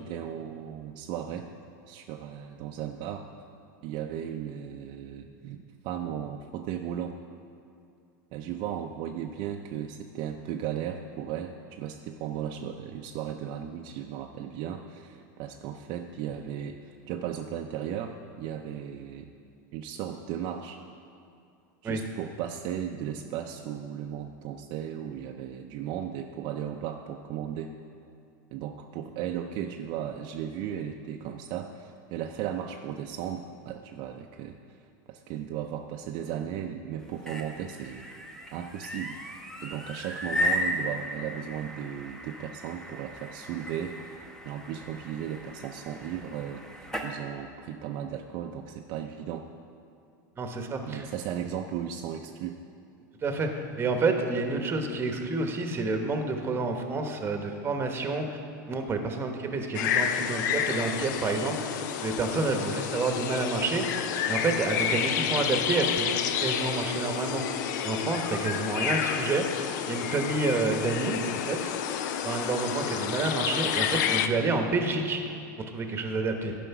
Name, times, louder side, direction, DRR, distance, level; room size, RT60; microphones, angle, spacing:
voice 1, 0.0-1.5 1.9-3.3 3.8-7.1 8.3-19.3 19.7-20.8 21.8-27.7 28.5-34.8 35.1-38.1 38.5-39.2 39.6-49.5 50.8-52.6, right 9 dB, 50° right, 3 dB, 0.5 m, -36 dB
sound 1, 37.0-47.1, equal, 5° left, 1.0 m, -36 dB
voice 2, 50.4-51.1 53.2-58.4 58.7-61.7 62.0-64.0 64.3-67.5 67.8-71.2 71.5-71.7 72.2-75.2 75.6-76.5, right 3 dB, 20° right, 5 dB, 1.1 m, -29 dB
sound 2, 59.7-74.3, left 8 dB, 65° left, 0.6 m, -30 dB
11.0 x 5.1 x 5.8 m, 2.5 s
hypercardioid pair, 115°, 10 cm